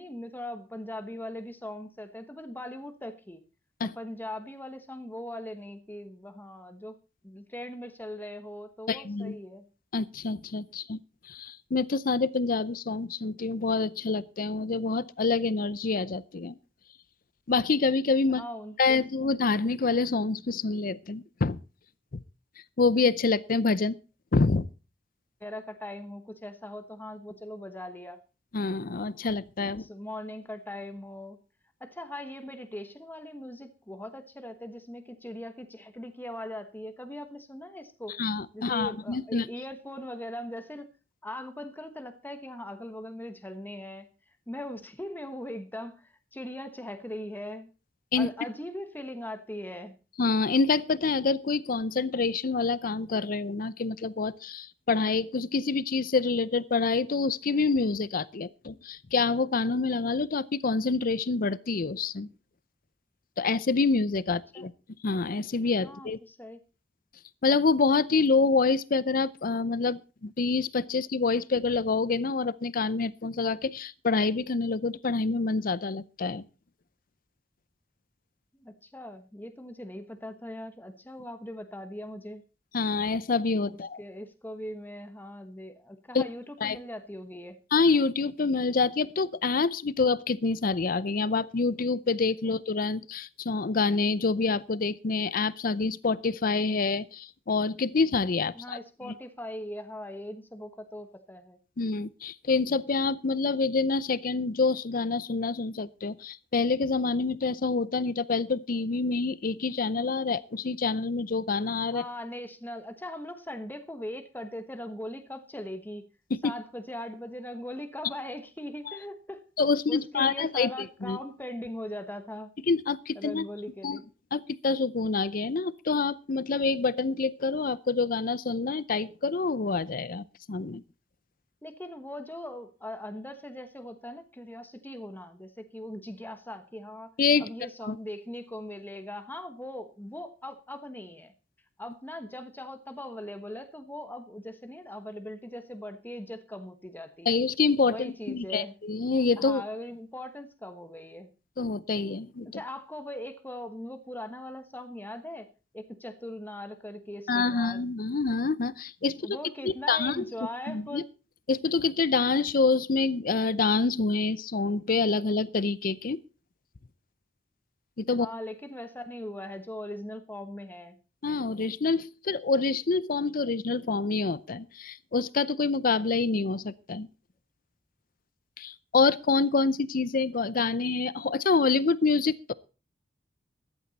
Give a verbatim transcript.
इनमें थोड़ा पंजाबी वाले भी सॉन्ग्स रहते हैं, तो बस बॉलीवुड तक ही। पंजाबी वाले सॉन्ग वो वाले नहीं कि हाँ जो ट्रेंड में चल रहे हो, तो वो सही में। सही है। अच्छा अच्छा अच्छा। मैं तो सारे पंजाबी सॉन्ग सुनती हूँ, बहुत अच्छे लगते हैं मुझे, बहुत अलग एनर्जी आ जाती है। बाकी कभी कभी मन हाँ करता उनके है तो वो धार्मिक वाले सॉन्ग्स भी सुन लेते हैं, वो भी अच्छे लगते हैं, भजन। वगैरह का टाइम हो, कुछ ऐसा हो तो हाँ वो चलो बजा लिया। हाँ अच्छा लगता है। मॉर्निंग का टाइम हो। अच्छा हाँ, ये मेडिटेशन वाले म्यूजिक बहुत अच्छे रहते हैं, जिसमें कि चिड़िया की चहकने की आवाज आती है, कभी आपने सुना है इसको? हाँ जैसे हाँ मैंने सुना। ईयरफोन वगैरह में जैसे आग बंद करो तो लगता है कि हाँ अगल बगल मेरे झरने हैं, मैं उसी में हूँ एकदम, चिड़िया चहक रही है, और इन अजीब ही फीलिंग आती है। हाँ इनफैक्ट पता है, अगर कोई कंसंट्रेशन वाला काम कर रहे हो ना, कि मतलब बहुत पढ़ाई, कुछ किसी भी चीज से रिलेटेड पढ़ाई, तो उसकी भी म्यूजिक आती है अब तो। क्या वो कानों में लगा लो तो आपकी कंसंट्रेशन बढ़ती है उससे। तो ऐसे भी म्यूजिक आती अच्छा। है। हाँ ऐसे भी आती हाँ है। तो सही। मतलब वो बहुत ही लो वॉइस पे, अगर आप अ, मतलब बीस पच्चीस की वॉइस पे अगर लगाओगे ना, और अपने कान में हेडफोन्स लगा के पढ़ाई भी करने लगो, तो पढ़ाई में मन ज्यादा लगता है। अच्छा, ये तो मुझे नहीं पता था यार, अच्छा हुआ आपने बता दिया मुझे। हाँ ऐसा भी होता है। इसके इसको भी मैं हाँ दे, कहाँ यूट्यूब पे मिल जाती होगी ये? हाँ यूट्यूब पे मिल जाती है। अब तो एप्स भी तो अब कितनी सारी आ गई हैं, अब आप यूट्यूब पे देख लो तुरंत। सॉन्ग गाने जो भी आपको देखने हैं, एप्स आ गई, स्पॉटिफाई है, और कितनी सारी एप्स आ हाँ गई हैं। स्पॉटिफाई, हाँ ये इन सबों का तो पता है। हम्म। तो इन सब पे आप मतलब विद इन अ सेकेंड जो गाना सुनना सुन सकते हो। पहले के जमाने में तो ऐसा होता नहीं था, पहले तो टीवी में ही एक ही चैनल आ रहा है, उसी चैनल में जो गाना आ रहा हाँ नेशनल, अच्छा हम लोग संडे को वेट करते थे रंगोली कब चलेगी, है। सात बजे आठ बजे रंगोली कब आएगी। तो उसमें जो उसके आ रहा लिए है वही सारा देखना है। काम पेंडिंग हो जाता था लेकिन अब कितना रंगोली के सुकून, लिए। अब कितना सुकून आ गया है ना। अब तो आप मतलब एक बटन क्लिक करो, आपको जो गाना सुनना है टाइप करो, वो आ जाएगा आपके सामने। लेकिन वो जो अ, अंदर से जैसे होता है ना क्यूरियोसिटी होना, जैसे कि वो जिज्ञासा कि हाँ क्रिएट अब ये करना। सॉन्ग देखने को मिलेगा, हाँ वो वो अब अब नहीं है। अब ना जब चाहो तब अवेलेबल है, तो वो अब जैसे नहीं, अवेलेबिलिटी जैसे बढ़ती है इज्जत कम होती जाती है। उसकी वही इम्पोर्टेंस चीज नहीं है। रहती है, ये तो हाँ इम्पोर्टेंस कम हो गई है। तो होता ही है, ये तो। अच्छा आपको वो एक वो, वो पुराना वाला सॉन्ग याद है, एक चतुर नार करके हाँ हाँ श्रृंगार, हाँ हाँ हाँ। इस पे तो वो कितने कितना डांस हुए हैं। एंजॉयफुल। इस पे तो कितने डांस शोज में डांस हुए हैं इस सॉन्ग पे, अलग अलग तरीके के। ये तो बहुत। हाँ लेकिन वैसा नहीं हुआ है जो ओरिजिनल फॉर्म में है। हाँ ओरिजिनल, फिर ओरिजिनल फॉर्म तो ओरिजिनल फॉर्म ही होता है, उसका तो कोई मुकाबला ही नहीं हो सकता है। और कौन कौन सी चीजें गा- गाने हैं। अच्छा हॉलीवुड म्यूजिक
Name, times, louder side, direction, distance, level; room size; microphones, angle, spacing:
voice 1, 0.0-3.4 3.9-7.0 7.2-9.7 18.3-19.3 25.4-28.2 29.7-31.4 31.8-38.2 38.5-40.9 41.2-44.1 44.5-47.7 48.2-49.9 64.5-64.6 65.8-66.6 78.6-82.4 84.0-87.6 98.5-101.6 111.9-116.1 116.4-119.4 119.9-122.5 123.1-124.0 131.6-137.1 137.4-141.3 141.8-147.4 147.9-148.8 149.4-151.3 152.4-155.5 155.7-157.9 159.2-161.1 168.1-171.0, left 1 dB, 10° left, 1.2 m, -40 dB
voice 2, 8.9-9.4 9.9-11.0 11.3-16.6 17.5-18.4 18.8-21.6 22.1-22.2 22.8-24.0 24.3-24.7 28.5-29.8 38.2-39.4 48.1-48.3 50.2-62.3 63.4-64.7 65.0-66.2 67.4-76.4 82.7-84.0 86.1-86.2 86.6-86.8 87.7-98.8 101.8-112.0 116.3-116.5 118.9-119.0 119.6-121.2 122.7-123.4 123.8-124.0 124.3-130.8 137.2-137.5 137.8-138.0 147.3-149.6 151.6-152.5 157.3-159.4 159.6-160.3 160.7-161.0 161.5-166.2 168.0-168.3 171.2-177.1 178.6-182.5, left 4 dB, 50° left, 0.6 m, -27 dB
14.5 x 12.0 x 4.1 m
head